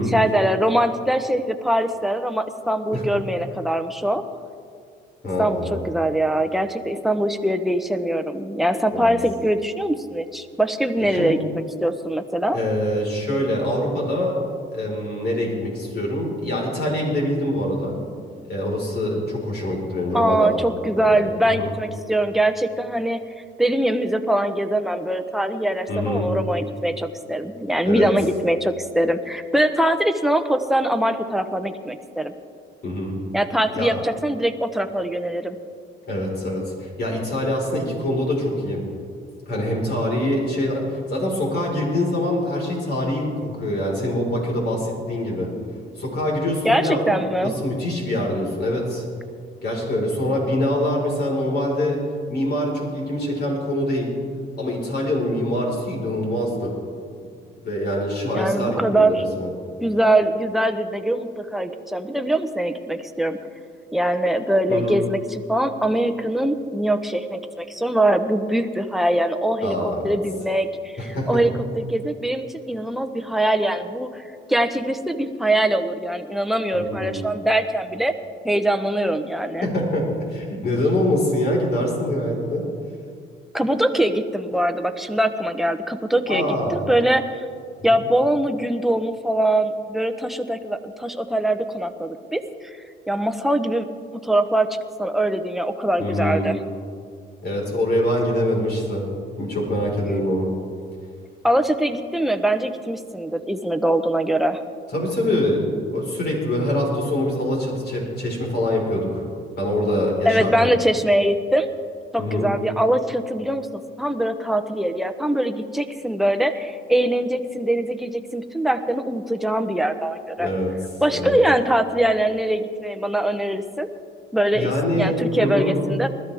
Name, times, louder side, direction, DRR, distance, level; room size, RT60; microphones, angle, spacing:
voice 1, 0.1-4.2 5.4-12.6 20.1-23.2 23.6-32.3 33.3-35.6 46.6-47.5 58.3-59.2 59.8-63.4 63.9-74.2 74.5-78.1 78.4-79.7 83.5-87.4 87.8-92.8 93.1-93.9 94.2-94.7 95.0-96.6 101.4-104.6 110.2-111.7 112.1-120.5 121.0-123.9 124.3-126.1, right 1 dB, ahead, 7 dB, 0.9 m, -22 dB
voice 2, 5.2-5.8 8.9-9.1 11.1-11.4 12.5-14.4 14.7-17.9 18.5-20.6 21.0-21.7 25.9-26.3 27.8-28.1 32.8-33.2 33.7-33.9 36.1-38.8 39.5-45.5 46.0-47.1 47.4-49.0 49.6-52.0 52.3-54.1 54.6-56.7 57.6-59.5 64.7-65.0 69.6-70.1 71.0-71.4 76.7-77.2 79.6-82.6 86.3-86.9 87.9-88.0 96.0-96.5 97.4-99.1 99.4-100.5 104.9-105.6 105.9-109.2 109.6-110.7 112.2-112.5 120.4-120.7 121.1-121.4 124.5-125.7, left 1 dB, 55° left, -2 dB, 4.8 m, -24 dB
20.5 x 13.5 x 3.5 m, 2.2 s
cardioid pair, 90°, 20 cm